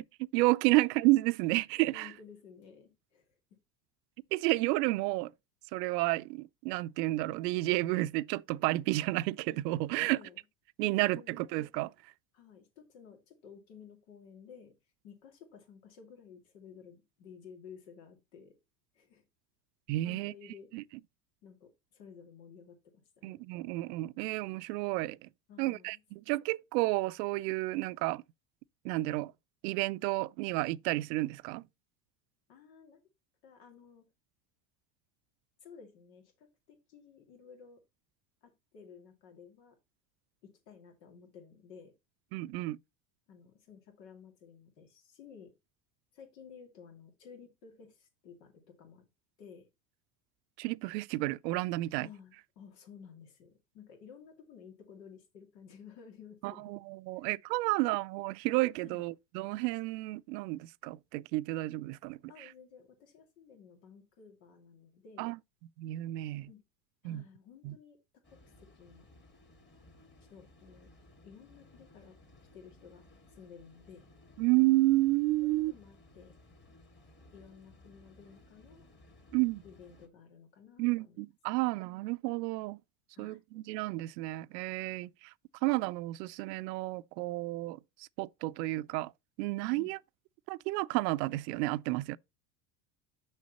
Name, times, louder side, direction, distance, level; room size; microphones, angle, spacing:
voice 1, 0.2-2.1 4.3-5.3 5.7-10.2 10.8-11.9 19.9-20.3 20.7-20.8 23.2-25.3 25.6-28.2 28.8-29.3 29.6-31.6 42.3-42.8 50.6-52.1 56.4-62.5 65.2-65.4 65.8-66.5 67.0-67.2 67.6-67.8 74.4-75.7 79.3-79.6 80.8-82.8 83.2-85.1 85.6-87.8 88.2-89.1 89.4-90.0 90.5-92.2, right 20 dB, 75° right, 0.6 m, -31 dB
voice 2, 1.9-3.3 9.9-10.4 10.9-11.4 12.3-14.8 15.0-18.6 18.9-19.2 20.0-20.7 21.4-23.4 25.5-26.0 32.5-33.0 33.4-34.1 35.6-37.8 38.4-39.8 40.4-41.9 43.3-45.6 46.1-49.0 49.4-49.7 52.0-56.7 57.2-57.3 57.7-57.9 58.8-59.0 62.3-65.3 66.5-66.6 67.0-68.0 68.3-69.1 70.3-70.9 71.2-72.2 72.5-73.0 73.3-74.1 75.4-76.3 77.3-78.8 79.6-81.2 81.5-81.6 83.1-83.4 89.7-90.0, left 6 dB, 80° left, 2.5 m, -54 dB
sound 1, 68.2-80.1, left 2 dB, 20° left, 1.9 m, -59 dB
6.5 x 6.1 x 4.1 m
supercardioid pair, 105°, 49 cm